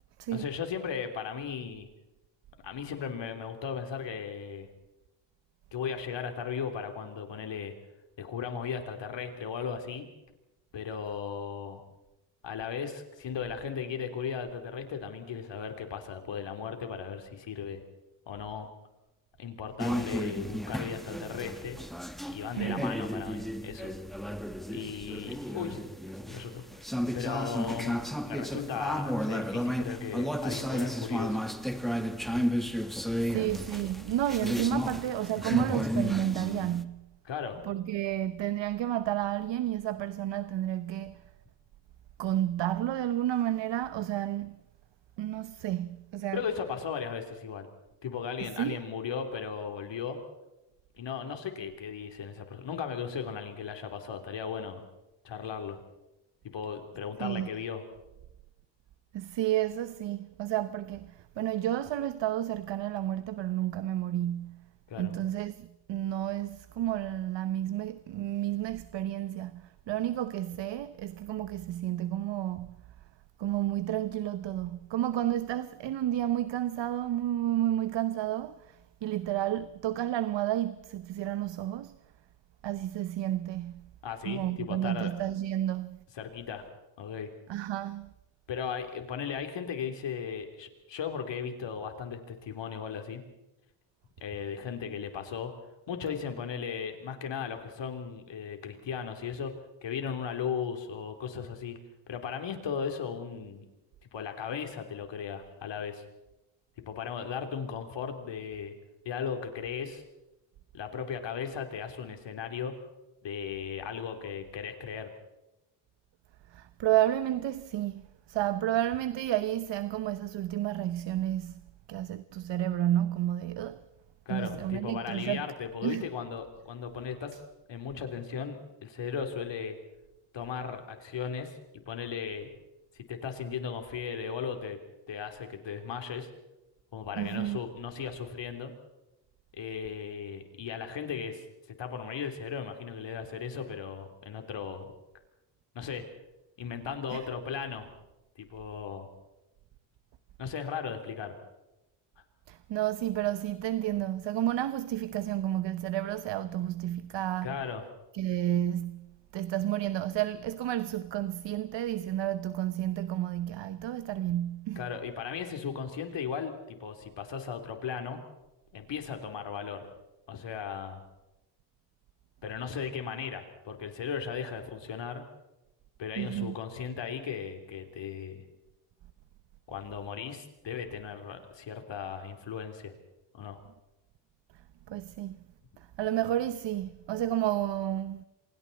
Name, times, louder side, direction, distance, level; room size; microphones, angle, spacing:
voice 1, 0.3-1.9 2.6-4.7 5.7-7.7 8.2-10.1 10.7-11.8 12.4-17.8 18.3-18.7 19.4-21.8 22.3-23.9 24.7-25.8 26.3-26.9 27.1-31.4 32.3-32.5 37.3-37.6 46.3-47.7 48.0-50.2 51.0-54.8 55.2-55.8 56.4-57.8 64.9-65.2 84.0-85.1 86.2-86.7 87.0-87.3 88.5-93.2 94.2-95.5 95.9-99.5 99.8-101.8 102.1-103.7 104.1-106.0 106.8-108.8 109.1-110.0 110.7-112.8 113.2-115.1 124.3-127.4 127.7-129.8 130.3-131.6 131.9-132.5 132.9-134.8 135.1-136.3 136.9-138.7 139.5-141.4 141.8-144.9 145.8-146.0 146.6-147.9 148.4-149.1 150.4-151.3 157.4-157.9 164.8-168.2 168.7-169.8 170.3-171.0 172.4-175.2 176.0-178.4 179.7-182.9 183.3-183.6, left 7 dB, 70° left, 3.4 m, -36 dB
sound 1, 19.8-36.8, equal, ahead, 1.3 m, -33 dB
voice 2, 22.6-22.9 32.7-32.8 33.2-37.1 37.6-41.2 42.2-44.6 45.2-46.4 48.4-48.8 57.2-57.5 59.1-64.6 65.0-72.8 73.4-82.0 82.6-83.9 84.2-86.0 87.5-88.1 116.5-118.0 118.3-121.6 121.9-123.8 124.3-125.4 125.8-126.1 137.1-137.6 147.1-147.3 152.5-157.6 158.1-164.9 176.2-176.6 184.9-185.4 185.8-188.2, right 13 dB, 70° right, 0.9 m, -31 dB
27.5 x 25.0 x 4.2 m
cardioid pair, 80°, 45 cm